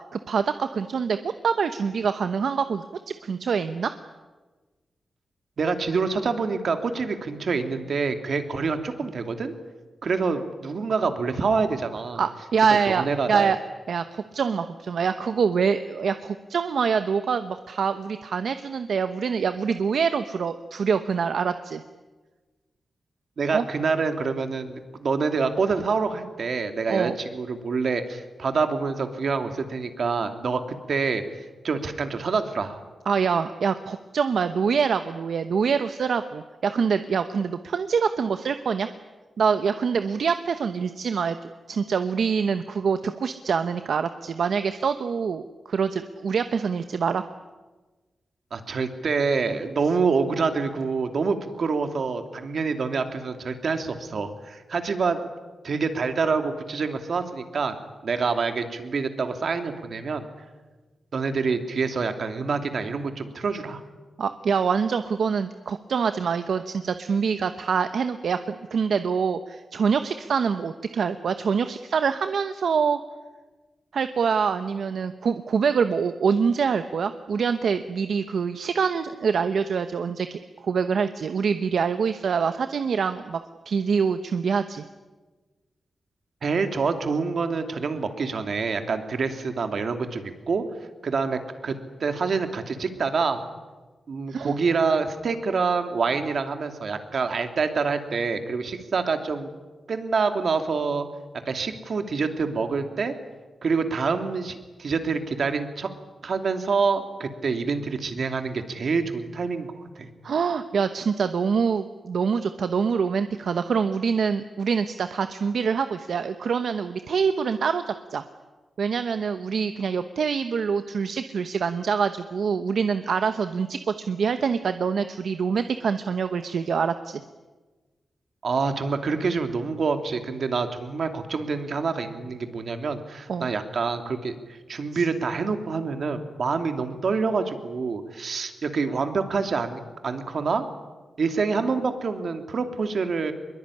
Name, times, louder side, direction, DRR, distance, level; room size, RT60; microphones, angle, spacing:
voice 1, 0.3-3.9 12.2-13.6 13.9-21.8 23.5-23.6 26.9-27.1 33.1-38.9 39.4-47.2 64.2-73.0 73.9-83.4 83.6-84.8 94.3-94.5 110.2-118.2 118.8-127.2 133.3-133.5 134.9-135.1, right 6 dB, 80° right, 9 dB, 1.0 m, -25 dB
voice 2, 5.6-9.5 10.0-12.2 12.9-13.5 23.4-30.6 30.9-31.2 31.6-32.8 48.5-55.2 55.6-57.8 58.0-60.2 61.1-63.8 86.4-90.6 91.0-93.4 94.1-99.5 99.9-101.1 101.4-103.1 103.6-105.9 106.2-110.1 128.4-140.7 141.2-143.3, right 4 dB, 65° right, 7 dB, 2.7 m, -26 dB
23.5 x 22.5 x 9.9 m, 1.3 s
wide cardioid pair, 110°, 0 cm